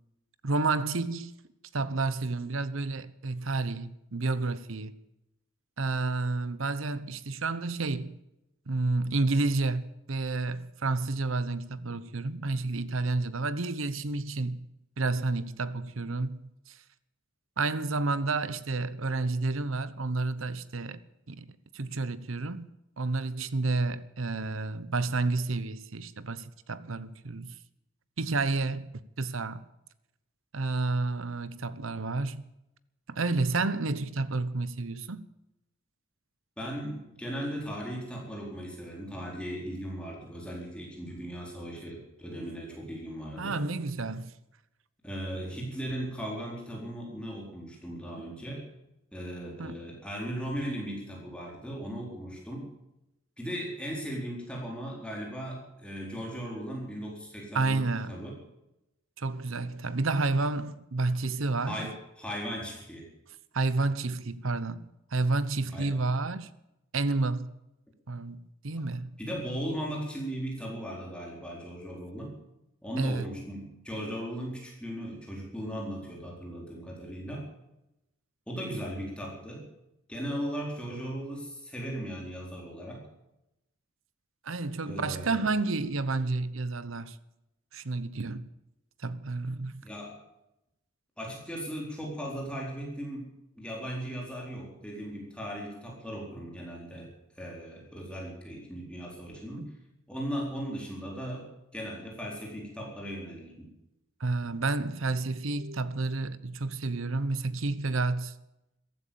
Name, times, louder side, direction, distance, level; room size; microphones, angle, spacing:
voice 1, 0.4-1.3 1.7-4.9 5.8-8.2 8.7-9.8 10.1-14.7 15.0-16.8 17.6-21.0 21.3-22.7 23.0-27.6 28.2-28.9 29.2-29.6 30.5-32.4 33.1-35.3 43.4-44.3 49.6-49.8 57.5-58.2 59.2-61.9 63.5-66.5 66.9-67.5 68.1-69.1 73.0-73.3 84.4-87.2 87.7-88.5 89.0-89.9 104.2-108.3, right 3 dB, 75° right, 0.9 m, -30 dB
voice 2, 36.6-43.6 45.0-48.7 49.1-52.7 53.4-58.3 61.7-63.1 65.7-65.9 69.2-72.3 72.8-77.5 78.5-79.6 80.1-83.0 84.8-85.4 89.8-90.2 91.2-93.3 93.6-99.7 100.1-103.7, equal, 5° left, 4.2 m, -37 dB
15.0 x 13.0 x 7.0 m
head